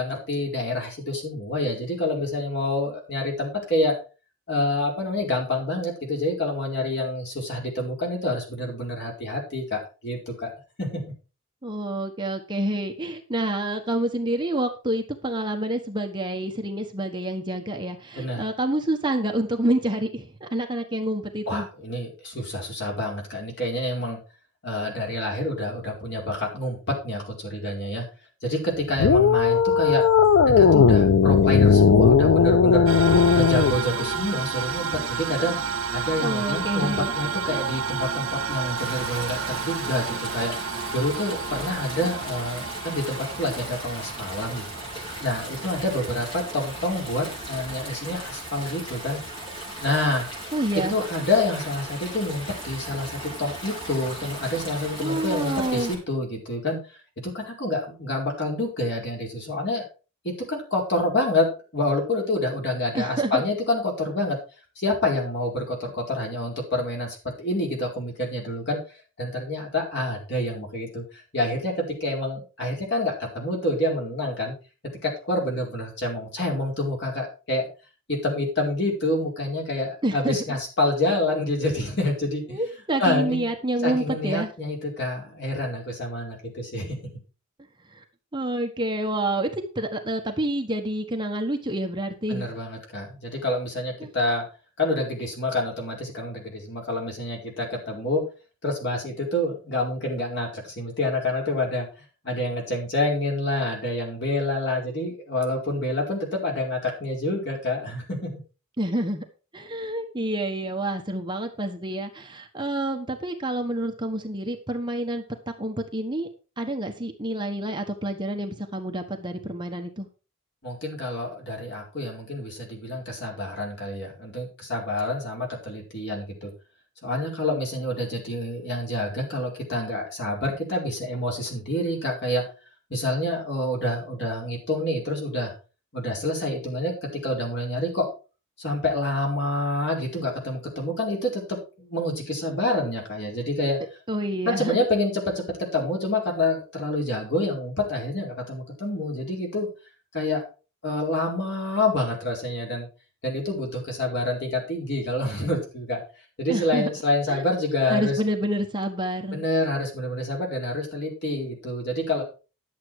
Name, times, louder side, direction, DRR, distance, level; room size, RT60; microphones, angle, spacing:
voice 1, 0.0-4.0 4.5-10.5 10.8-11.0 18.2-18.4 21.5-24.2 24.6-28.1 28.4-30.1 30.4-32.9 33.3-35.6 35.9-40.5 40.9-44.7 45.2-49.2 49.8-50.3 50.7-57.0 57.2-59.8 60.2-64.4 64.8-68.8 69.2-74.5 75.0-77.7 78.1-82.6 83.0-83.5 83.8-87.1 92.3-94.4 94.8-98.3 98.6-101.9 102.2-108.4 120.6-126.5 127.0-132.4 132.9-135.5 135.9-138.1 138.6-143.8 144.5-149.7 150.1-150.4 150.8-152.9 153.2-156.0 156.4-158.2 159.3-162.2, left 1 dB, 55° left, 0 dB, 4.7 m, -27 dB
voice 2, 11.6-21.7 36.2-37.1 50.5-51.0 55.0-55.9 62.9-63.4 80.0-80.6 82.5-84.5 87.9-88.0 88.3-92.5 94.0-94.1 108.8-109.2 109.5-115.2 115.6-116.3 116.6-120.1 144.1-144.8 156.5-156.9 157.3-157.4 157.9-159.4, right 1 dB, 20° right, 4 dB, 1.2 m, -28 dB
sound 1, 29.0-33.8, left 6 dB, 75° left, 0.5 m, -17 dB
sound 2, 32.9-49.9, right 6 dB, 75° right, 1.7 m, -32 dB
Stream, 38.8-55.9, right 1 dB, 25° left, 4.9 m, -37 dB
11.5 x 7.6 x 4.8 m, 0.33 s
head